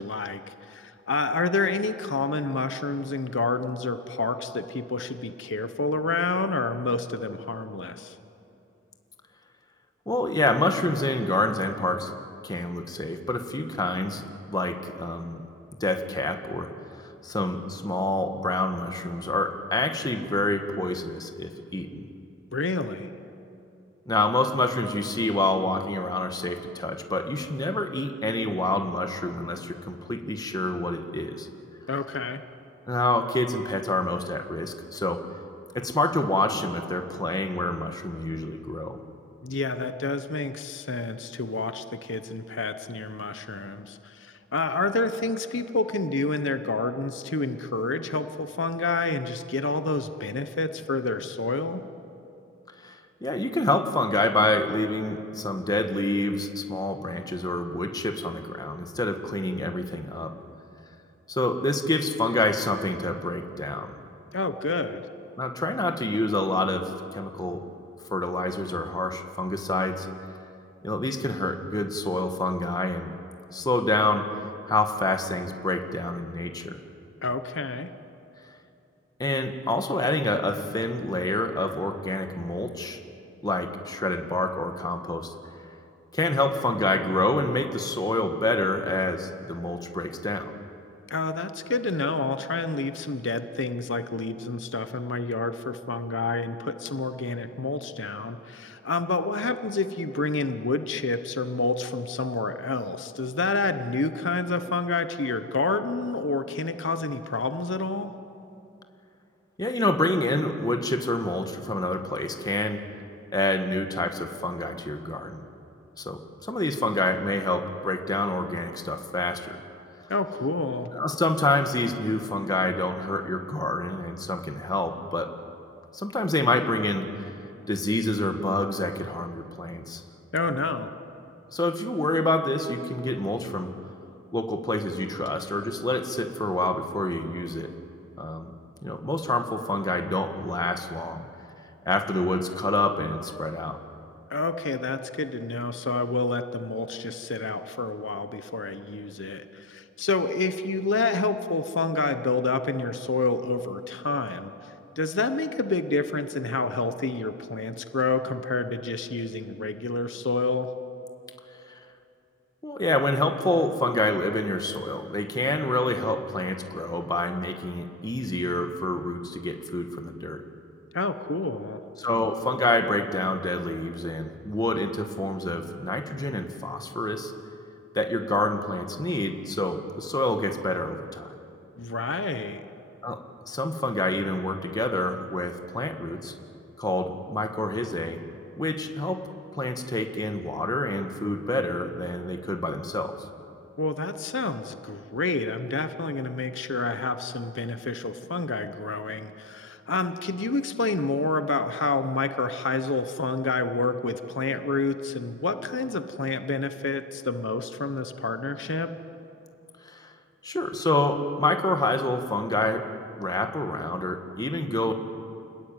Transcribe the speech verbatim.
like. Uh, are there any common mushrooms in gardens or parks that people should be careful around, or are most of them harmless? Well, yeah, mushrooms in gardens and parks can look safe, but a few kinds, like um, death cap or some small brown mushrooms, are actually very poisonous if eaten. Really? Now, most mushrooms you see while walking around are safe to touch, but you should never eat any wild mushroom unless you're completely sure what it is. Okay. Now, kids and pets are most at risk, so it's smart to watch them if they're playing where mushrooms usually grow. Yeah, that does make sense to watch the kids and pets near mushrooms. Uh, are there things people can do in their gardens to encourage helpful fungi and just get all those benefits for their soil? Yeah, you can help fungi by leaving some dead leaves, small branches, or wood chips on the ground instead of cleaning everything up. So, this gives fungi something to break down. Oh, good. Now, try not to use a lot of chemical fertilizers or harsh fungicides. You know, these can hurt good soil fungi and slow down how fast things break down in nature. Okay. And also adding a, a thin layer of organic mulch, like shredded bark or compost, can help fungi grow and make the soil better as the mulch breaks down. Oh, that's good to know. I'll try and leave some dead things like leaves and stuff in my yard for fungi and put some organic mulch down. Um, but what happens if you bring in wood chips or mulch from somewhere else? Does that add new kinds of fungi to your garden, or can it cause any problems at all? Yeah, you know, bringing in wood chips or mulch from another place can add new types of fungi to your garden. So, some of these fungi may help break down organic stuff faster. Oh, cool. Now, sometimes these new fungi don't hurt your garden and some can help, but sometimes they might bring in diseases or bugs that could harm your plants. Oh, no. So, if you worry about this, you can get mulch from local places you trust or just let it sit for a while before you use it. Um, you know, most harmful fungi don't last long after the wood's cut up and spread out. Okay, that's good to know. So I will let the mulch just sit out for a while before I use it. So if you let helpful fungi build up in your soil over time, does that make a big difference in how healthy your plants grow compared to just using regular soil? Well, yeah, when helpful fungi live in your soil, they can really help plants grow by making it easier for roots to get food from the dirt. Oh, cool. So, fungi break down dead leaves and wood into forms of nitrogen and phosphorus that your garden plants need, so the soil gets better over time. Right. Uh, some fungi even work together with plant roots called mycorrhizae, which help plants take in water and food better than they could by themselves. Well, that sounds great. I'm definitely going to make sure I have some beneficial fungi growing. Um, could you explain more about how mycorrhizal fungi work with plant roots and what kinds of plant benefits the most from this partnership? Sure. So mycorrhizal fungi wrap around or even go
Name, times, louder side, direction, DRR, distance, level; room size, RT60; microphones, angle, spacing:
voice 1, 0.0-8.1 22.5-23.1 31.9-32.4 39.4-51.8 64.3-65.0 77.2-77.9 91.1-108.1 120.1-120.9 130.3-130.9 144.3-154.5 155.0-160.7 170.9-171.8 181.8-182.6 193.8-208.9, left 3 dB, 75° left, 11 dB, 1.0 m, -28 dB
voice 2, 10.1-12.1 12.4-15.4 15.8-16.7 17.0-22.0 24.1-31.5 32.9-35.2 35.7-39.0 52.8-60.3 61.3-63.9 65.4-67.6 68.1-70.1 70.8-73.1 73.5-74.3 74.7-76.8 79.2-83.0 83.4-85.3 86.1-90.5 109.6-112.8 113.3-115.4 116.0-119.6 120.9-125.3 125.9-127.3 127.7-130.0 131.5-133.7 134.3-137.7 138.2-138.5 138.8-141.2 141.8-143.8 162.6-170.4 172.0-177.3 177.9-181.3 183.0-183.2 183.5-186.3 186.8-188.2 188.6-189.2 189.5-193.1 209.8-210.1 210.4-212.8 213.2-214.9, left 2 dB, 20° left, 6 dB, 1.7 m, -27 dB
29.5 x 20.5 x 9.1 m, 2.7 s
head